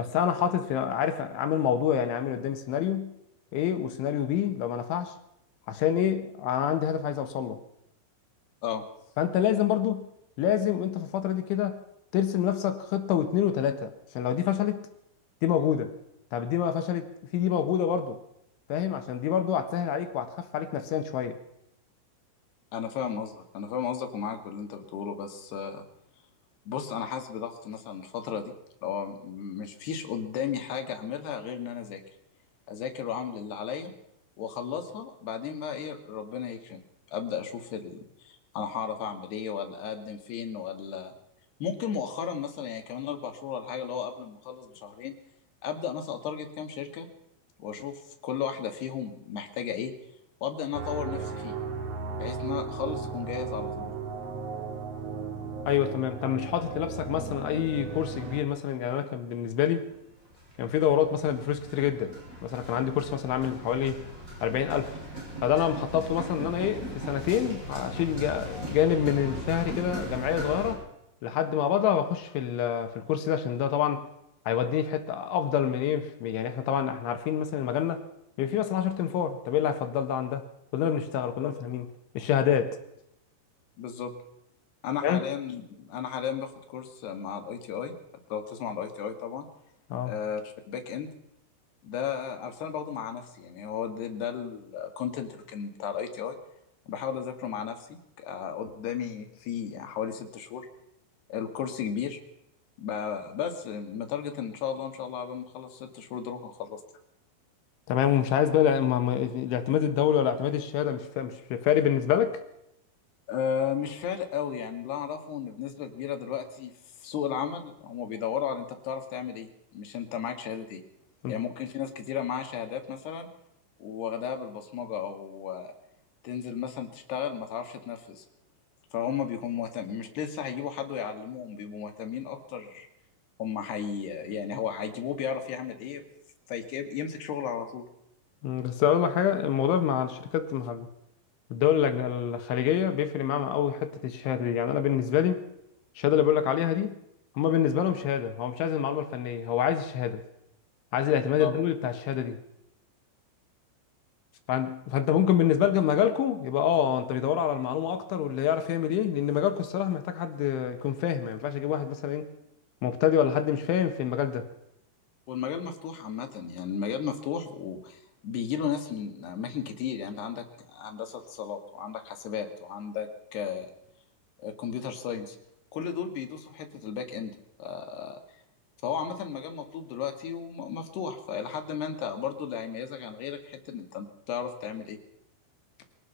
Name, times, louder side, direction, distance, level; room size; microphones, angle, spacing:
voice 1, 0.0-3.2 3.5-5.1 5.7-7.6 9.2-10.1 10.4-11.8 12.1-14.9 15.4-15.9 16.3-18.2 18.7-21.4 55.7-59.9 60.6-62.2 62.4-64.1 64.4-64.9 65.4-70.8 71.2-74.1 74.5-78.0 78.4-80.5 80.7-81.9 82.2-82.8 85.0-85.3 89.9-90.1 107.9-112.4 121.2-121.3 138.4-140.9 141.5-145.4 146.0-147.0 147.4-150.2 150.9-152.4 154.5-162.3 162.8-164.5, left 9 dB, 80° left, 4.0 m, -27 dB
voice 2, 22.7-25.8 26.7-28.5 28.8-32.0 32.7-33.9 34.4-36.8 37.1-41.1 41.6-45.2 45.6-47.1 47.6-49.9 50.4-51.6 52.2-53.9 81.4-81.5 83.8-84.1 84.8-88.0 88.3-89.5 90.0-91.1 91.8-96.4 96.9-100.7 101.3-102.2 102.8-106.8 113.3-116.7 117.0-120.8 121.3-123.3 123.8-125.7 126.2-128.3 128.9-132.9 133.4-136.0 136.5-137.8 151.4-151.5 165.3-173.7 174.4-175.4 175.7-177.3 177.6-178.2 178.8-185.0, left 8 dB, 65° left, 4.0 m, -34 dB
sound 1, 50.7-58.4, right 5 dB, 45° right, 2.3 m, -35 dB
sound 2, 59.9-60.0 60.2-70.7, right 1 dB, 15° right, 8.1 m, -39 dB
25.0 x 18.0 x 5.7 m
omnidirectional pair, 5.5 m